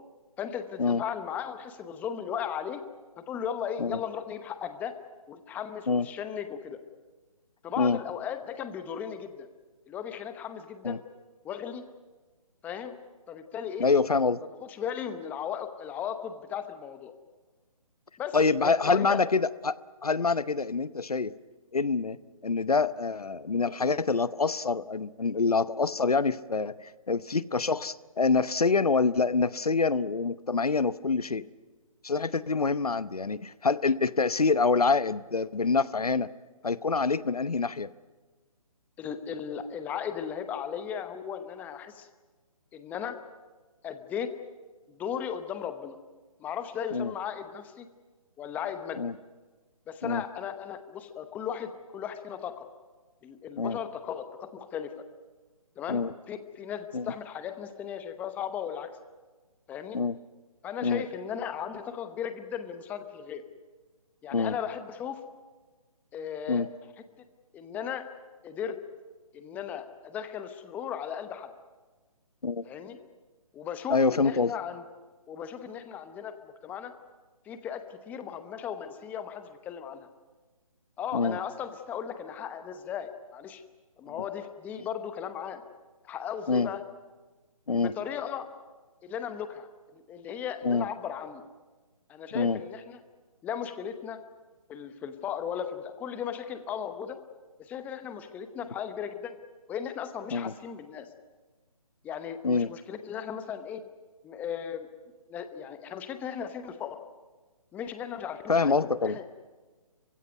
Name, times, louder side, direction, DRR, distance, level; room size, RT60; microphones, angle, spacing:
voice 1, 0.4-2.8 3.2-4.9 5.3-6.8 7.6-9.5 9.9-11.0 11.4-11.8 12.6-13.0 13.3-13.9 14.5-17.1 18.2-18.3 18.6-19.2 39.0-42.1 42.7-43.2 43.8-44.3 44.9-46.0 46.4-47.9 48.4-49.0 49.9-52.7 53.2-54.9 55.8-56.0 56.3-58.9 59.7-60.0 60.6-63.4 64.2-65.2 66.1-66.7 67.5-68.0 68.4-68.8 69.3-71.5 72.6-73.0 73.5-74.8 75.3-76.9 77.5-80.1 81.0-83.6 84.0-85.6 86.0-86.8 87.8-88.5 89.0-91.4 92.1-93.0 93.4-94.2 94.7-97.2 97.6-99.4 99.7-101.1 102.0-103.8 104.2-104.9 105.3-107.0 107.7-109.3, left 8 dB, 10° left, 9 dB, 0.8 m, -36 dB
voice 2, 13.8-14.4 18.3-19.7 20.0-21.3 21.7-31.4 32.0-36.3 36.6-37.9 46.9-47.1 49.0-49.1 50.0-50.2 53.6-53.8 55.9-56.1 56.9-57.1 59.9-60.2 60.8-61.0 64.3-64.5 66.5-66.7 72.4-72.6 73.9-74.5 81.1-81.4 86.5-86.7 87.7-87.9 90.6-90.9 92.3-92.6 100.3-100.5 102.4-102.7 108.5-109.2, left 4 dB, 90° left, 17 dB, 0.9 m, -26 dB
27.5 x 16.0 x 9.5 m, 1.3 s
figure-of-eight pair, 150°, 19 cm